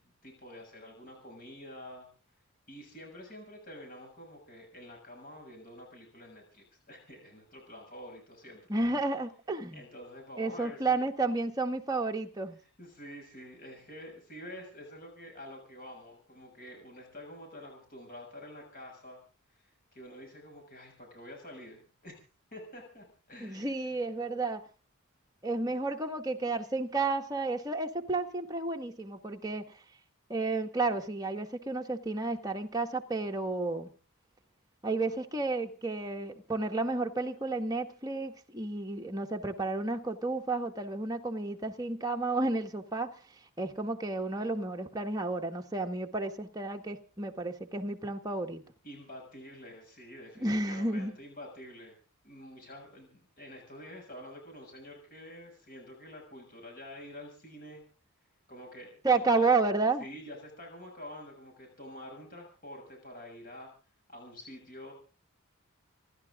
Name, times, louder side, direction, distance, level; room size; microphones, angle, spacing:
voice 1, 0.0-2.1 2.7-8.6 9.7-11.0 12.8-19.2 19.5-22.2 22.5-24.0 48.8-52.0 52.2-57.8 58.5-59.5 60.0-63.7 64.1-64.9, left 1 dB, 40° left, 6.8 m, -48 dB
voice 2, 8.7-9.8 10.4-12.6 23.4-24.6 25.4-29.8 30.3-33.9 34.8-43.2 43.6-48.6 50.4-51.1 59.0-60.0, right 3 dB, 15° right, 1.6 m, -31 dB
27.5 x 12.5 x 3.8 m
head